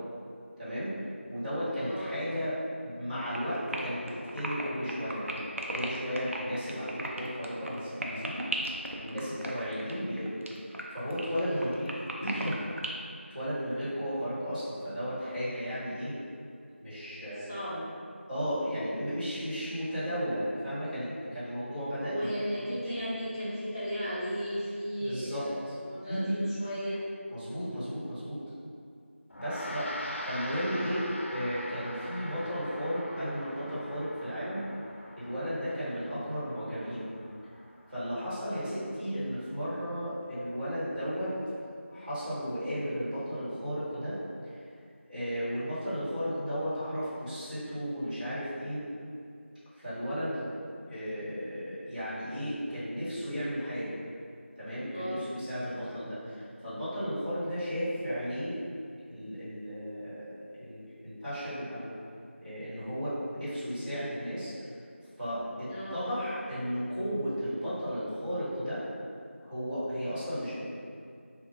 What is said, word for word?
تمام، ودوت كانت حاجه مع الوقت كانت بتقل كل شويه كل شويه الناس اللي عندهم خالص الناس الطبيعيين بيقلوا، فهو اتولد من اتولد من غير قوه خارقه اصلا، فدوت حاجه يعني ايه مش صعبة. اه يعني م- مش مش متداوله، فاهمه، كانت كان الموضوع بدأ وهي أكيد يقل. يعني كان في تريقة عليه، في بالظبط. معترضين له شوية. مظبوط مظبوط مظبوط. بس بقى فالمهم ايه، آه كان في بطل خارق، اجمد بطل خارق في العالم، الولد ده كان من اكبر معجبينه. فاللي حصل يا ستي ان في مرة الولد دوت حصل وقابل البطل الخارق ده، آه والبطل الخارق دوت عرف قصته ومش عارف ايه. فالولد آه يعني ايه كان نفسه يعمل حاجة، تمام، كان اه، نفسه يساعد البطل ده. فالبطل الخارق ده شاف في عينيه ال ال ال الباشن او آه، ان هو نفسه يساعد الناس. اه، فاتضح ان قوة البطل الخارق ده هو هي اصلا مش منه.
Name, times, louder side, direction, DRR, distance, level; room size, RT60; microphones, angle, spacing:
voice 1, 0.6-0.9 1.3-5.4 5.7-8.4 9.0-10.4 10.9-11.9 12.2-12.6 13.3-16.1 16.8-17.5 18.3-22.3 22.6-22.8 25.0-25.8 26.1-26.5 27.3-28.4 29.4-29.9 30.2-34.6 35.1-37.1 37.9-41.3 41.9-44.2 45.1-48.8 49.8-50.5 50.9-53.9 54.6-58.5 59.1-61.9 62.4-64.5 65.2-68.8 69.4-70.7, equal, 40° right, -13 dB, 1.4 m, -34 dB
voice 2, 1.7-2.1 11.3-11.7 17.4-17.9 22.0-25.6 25.8-27.0 38.4-38.8 54.9-55.3 65.7-66.0, equal, 20° left, -14 dB, 0.6 m, -35 dB
sound 1, 3.3-12.9, right 1 dB, 80° right, 0.5 m, -36 dB
Gong, 29.3-38.9, equal, 70° left, 0.4 m, -43 dB
3.3 x 2.4 x 2.9 m, 2.3 s
figure-of-eight pair, 175°, 7 cm